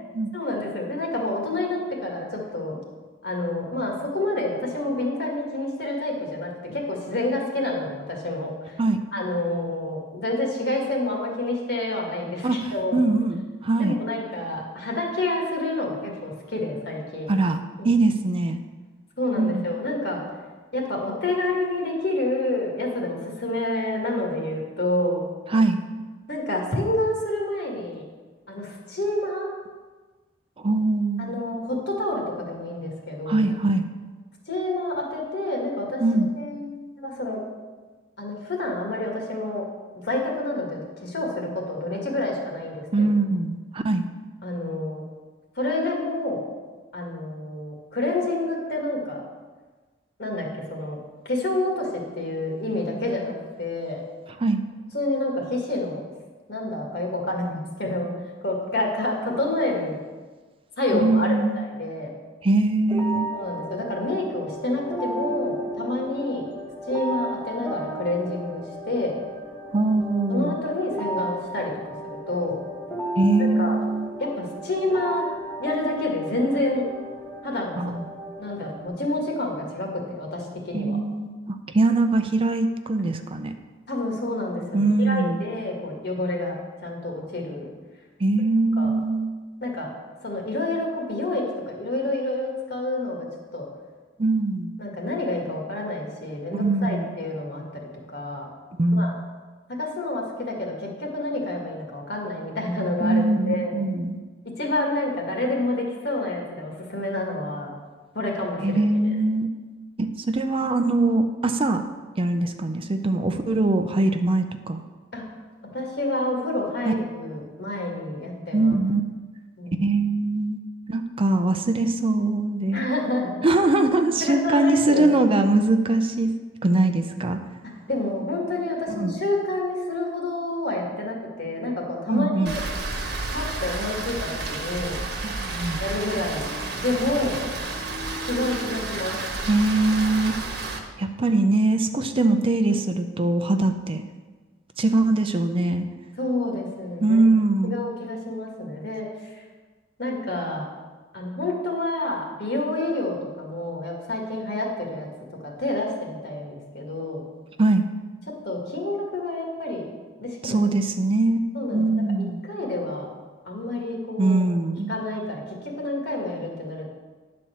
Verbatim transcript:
そうなんですよ。で、なんかもう大人になってからちょっと、あの、まあそこまで私も敏感に気にしてるタイプじゃなくて、結構自然が好きなので、私も。はい。あの、全然紫外線もあんま気にしてはないんですけあ、うど、んうん。はい。でもなんか肌ケアするのが結構好きで、最近。あら、いいですね。そうなんですよ。うん。なんか、やっぱお手軽にできるやつでおすすめなので言うと、はい。なんか洗顔する前に、あの、スチーマー、おー。あの、ホットタオルとかでもいいんですけはい、ど、はい。スチーマー当てて、なんか私うん。はその、あの、普段あんまり私も在宅なので化粧すること土日ぐらいしかないんですうけど、ん。はい。あの、それでも、あの、クレンジングってなんか、なんだっけ、その、化粧落としっていう意味だけじゃなくて、はい。普通になんか皮脂の、なんだかよくわかんないんですけど、こう、が、が、整える作う用もあるみたん。いで、へえ。そうなんですよ。だからメイクをしてなくても、たまにスチーマー当てながらクレンジングして、おそのー。後に洗顔したりとかすると、へなんか、え。やっぱスチーマーやるだけで全然肌のその、あ、なんだろう、もちもち感が違くて、私的へには。え。あ、毛穴が開くんですかね。多分そうなんですうよ。開いん。て、こう汚れがちゃんと落ちるへというか、え。なんか、そのいろいろこう美容液とかいろいろいろいろ使うのがちょっと、うん。なんか何がいいかわからないし、めんうどくさいってん。いうのもあったりとか、まあ、うん。探すのは好きだけど結局何買えばいいのかわかんないみたいなのうがあるので、ん。一番なんか誰でもできそうなやつでおすすめなのは、これかもへしれないです。え。え、それは、あの、朝やるんですかね、それともお風呂入る前とか。あ、私はお風呂入はい。る前にやってうんます。うん。えうん。ー、なんか忘れそうで。忘れそう習慣にするのですよね。が難しくないですか？でも本当に私も習うん。慣にするほどはやってなくて、なんかこうたうんうん。まにパッて思いついた時にやるぐらい。でも、すごい気がします。へえ。やっぱりね、少しでも手入れすると肌って違うんでしょうね。そうですね。う全然違ん。う気がしますね。で、なんか、あの、本当は美容医療とかも、やっぱ最近流行ってるやつとか手出してみたいんですけど、はい。ちょっと金額がやっぱり、で、しかも、そうですね。うそうなんです。なんか一ん。回ではあんまりうこう、効かん。ないから、結局何回もやるってなる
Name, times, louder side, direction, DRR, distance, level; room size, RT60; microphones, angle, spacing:
voice 1, 0.3-2.8 3.2-8.8 9.1-13.0 13.8-17.3 17.8-17.9 19.2-20.2 20.7-25.3 26.3-28.0 28.5-29.5 31.2-33.5 34.5-37.4 38.2-39.7 40.0-43.1 44.4-45.0 45.6-46.4 46.9-49.2 50.2-51.0 51.3-54.0 54.9-56.0 56.5-58.1 58.4-60.0 60.8-62.1 63.3-66.5 66.9-69.1 70.3-71.7 72.1-72.6 73.4-73.8 74.2-75.3 75.6-76.8 77.4-78.0 78.4-81.0 83.9-87.7 88.8-88.9 89.6-89.9 90.2-93.3 93.5-93.7 94.8-98.5 98.9-99.2 99.7-103.8 104.6-107.7 108.2-108.9 115.1-115.2 115.7-118.7 119.6-119.8 122.7-123.4 124.2-125.1 127.9-132.6 133.3-135.0 135.8-137.4 138.2-139.2 146.2-147.2 147.6-149.1 149.3-149.4 150.0-150.7 151.1-155.1 155.4-157.2 158.4-159.9 160.2-160.6 161.5-161.9 162.4-163.1 163.5-164.5 164.9-166.9, left 2 dB, 65° left, -1 dB, 1.9 m, -28 dB
voice 2, 12.4-13.9 17.3-18.6 19.4-19.6 25.5-25.8 30.6-31.3 33.3-33.9 36.0-36.3 42.9-44.0 54.4-54.6 60.9-61.6 62.4-63.3 69.7-70.6 73.2-74.1 77.8-78.1 80.7-83.5 84.7-85.4 88.2-89.3 94.2-94.7 96.5-97.1 98.8-99.2 103.0-104.2 108.6-109.5 110.0-111.8 112.2-114.8 116.9-117.0 118.5-119.0 119.8-120.6 120.9-122.9 123.4-126.3 126.6-127.4 129.0-129.1 132.1-132.6 135.2-135.8 139.5-140.3 141.0-144.0 144.8-145.8 147.0-147.8 157.6-157.8 160.4-161.5 161.7-162.4 164.2-164.9, right 2 dB, 30° right, 7 dB, 0.5 m, -22 dB
sound 1, 62.9-78.9, right 1 dB, 10° left, 1.3 m, -34 dB
Rain, 132.5-140.8, right 3 dB, 60° right, 1.1 m, -31 dB
10.0 x 4.3 x 6.9 m, 1.3 s
head